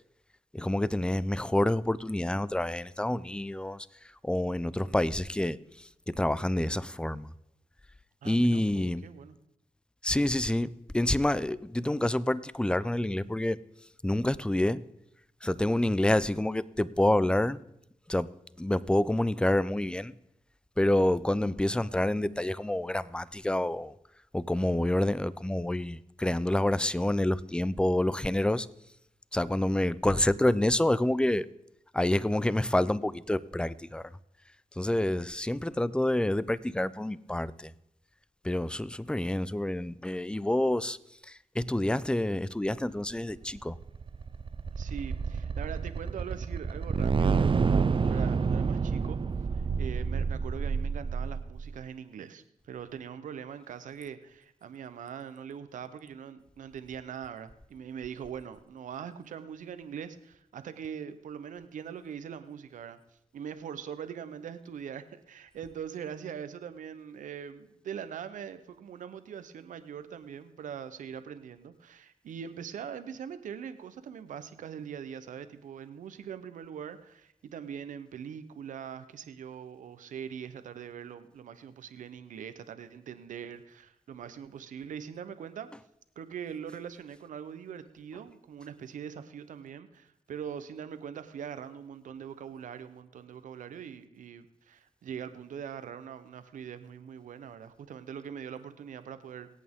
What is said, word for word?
Es como que tenés mejores oportunidades otra vez en Estados Unidos o en otros países que, que trabajan de esa forma. Ah, mira un poco, qué Y bueno. sí, sí, sí. Y encima, eh, yo tengo un caso particular con el inglés porque nunca estudié. O sea, tengo un inglés así como que te puedo hablar, o sea, me puedo comunicar muy bien, pero cuando empiezo a entrar en detalles como gramática o, o cómo voy orden- cómo voy creando las oraciones, los tiempos, los géneros, o sea, cuando me concentro en eso, es como que ahí es como que me falta un poquito de práctica, ¿verdad? Entonces, siempre trato de, de practicar por mi parte. Pero su- súper bien, súper bien. Eh, ¿y vos estudiaste, estudiaste entonces de chico? Sí, la verdad te cuento algo así, algo rápido. Cuando, cuando era, cuando era más chico, eh, me, me acuerdo que a mí me encantaban las músicas en inglés, pero tenía un problema en casa que a mi mamá no le gustaba porque yo no, no entendía nada, ¿verdad? Y me, y me dijo, bueno, no vas a escuchar música en inglés hasta que por lo menos entiendas lo que dice la música, ¿verdad? Y me forzó prácticamente a estudiar. Entonces, gracias a eso también, eh, de la nada me fue como una motivación mayor también para seguir aprendiendo. Y empecé a, empecé a meterle en cosas también básicas del día a día, ¿sabes? Tipo en música en primer lugar y también en películas, qué sé yo, o series, tratar de ver lo, lo máximo posible en inglés, tratar de entender lo máximo posible. Y sin darme cuenta, creo que lo relacioné con algo divertido, como una especie de desafío también, pero sin darme cuenta fui agarrando un montón de vocabulario, un montón de vocabulario y, y llegué al punto de agarrar una, una fluidez muy, muy buena, ¿verdad? Justamente lo que me dio la oportunidad para poder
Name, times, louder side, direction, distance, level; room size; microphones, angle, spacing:
voice 1, 0.5-3.9 4.2-7.3 8.2-9.0 10.0-13.6 14.0-14.8 15.4-17.6 18.1-18.3 18.6-20.1 20.8-23.9 24.3-28.7 29.3-31.5 31.9-34.1 34.8-37.7 38.4-41.0 41.2-43.8, left 1 dB, 5° left, 0.5 m, -28 dB
voice 2, 8.2-9.4 44.8-49.2 49.5-85.7 86.2-99.5, right 8 dB, 90° right, 0.8 m, -42 dB
sound 1, 43.4-51.8, right 5 dB, 40° right, 0.5 m, -29 dB
23.5 x 8.5 x 3.7 m
cardioid pair, 55°, 13 cm